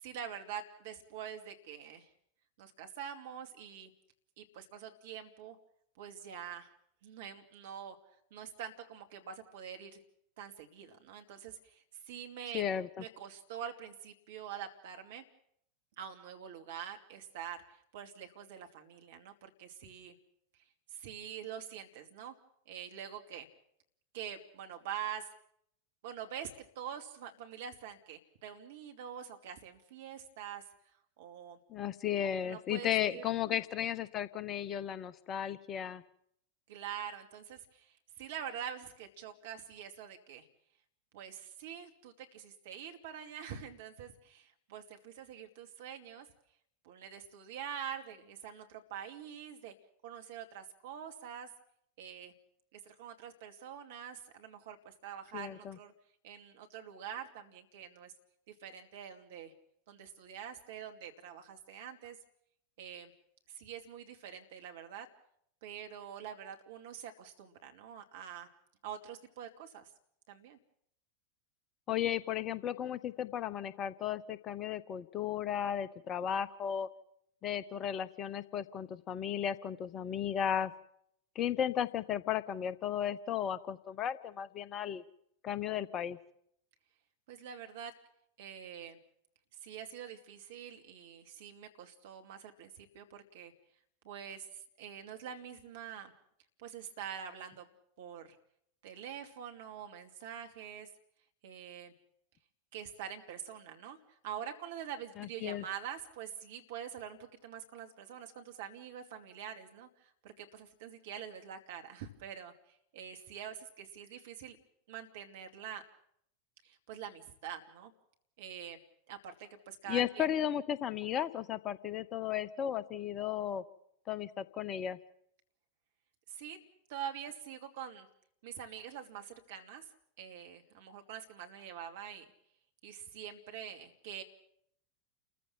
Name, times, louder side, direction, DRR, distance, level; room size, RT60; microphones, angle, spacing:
voice 1, 0.0-2.1 2.6-3.9 4.4-5.6 6.0-6.7 7.0-8.0 8.3-10.0 10.4-12.7 13.0-15.2 16.0-20.2 20.5-20.6 20.9-22.4 22.7-23.5 24.1-25.3 26.0-31.6 32.4-33.6 36.7-40.5 41.1-46.3 46.8-49.7 50.0-51.5 52.0-52.3 52.7-55.9 56.2-58.1 58.5-59.5 59.9-62.2 62.8-63.1 63.5-65.1 65.6-68.5 68.8-69.9 70.3-70.6 87.3-87.9 88.4-89.0 89.6-93.5 94.0-96.1 96.6-97.7 98.0-98.4 98.8-100.9 101.4-101.9 102.7-114.6 114.9-115.8 116.6-117.9 118.4-118.8 119.1-120.3 126.3-126.6 126.9-128.1 128.4-129.9 130.2-132.2 132.8-134.2, right 9 dB, 55° right, 5 dB, 2.6 m, -45 dB
voice 2, 12.5-13.0 31.7-36.0 55.3-55.8 71.9-76.9 77.4-80.7 81.3-85.0 85.4-86.2 105.2-105.6 119.9-123.6 124.1-125.0, left 10 dB, 30° left, 17 dB, 0.9 m, -35 dB
29.5 x 14.5 x 7.4 m, 0.72 s
figure-of-eight pair, 90°, 0 cm